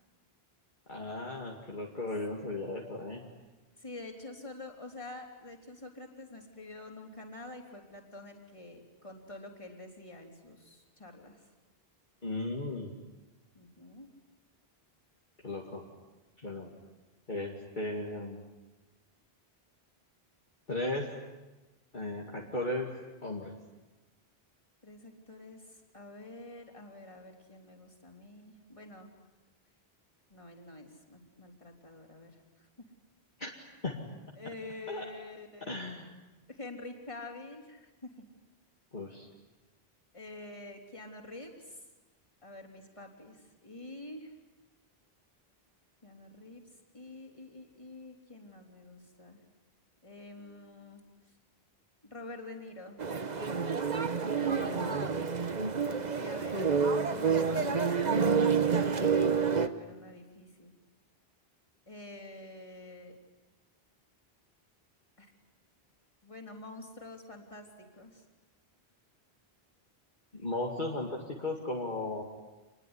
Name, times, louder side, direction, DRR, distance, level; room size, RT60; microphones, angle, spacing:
voice 1, 0.9-3.2 12.2-12.9 15.4-15.9 16.4-16.7 17.3-18.4 20.7-21.2 21.9-22.9 23.2-23.5 33.4-33.5 33.8-34.0 34.9-35.1 35.7-36.1 38.9-39.3 54.3-55.1 70.3-72.2, left 2 dB, 50° left, -2 dB, 2.6 m, -36 dB
voice 2, 3.8-11.5 13.5-14.1 24.8-29.1 30.3-32.3 32.6-32.7 34.4-35.8 36.5-38.1 40.1-41.8 42.4-44.3 46.0-46.6 46.9-49.4 50.0-51.0 52.0-53.0 56.1-58.1 59.1-60.8 61.9-63.2 65.2-65.3 66.2-67.7 67.9-68.2 72.1-72.2, left 2 dB, 30° left, 1 dB, 3.8 m, -47 dB
sound 1, 53.0-59.7, right 5 dB, 45° right, 1.2 m, -28 dB
27.5 x 21.0 x 9.9 m, 1.1 s
omnidirectional pair, 1.0 m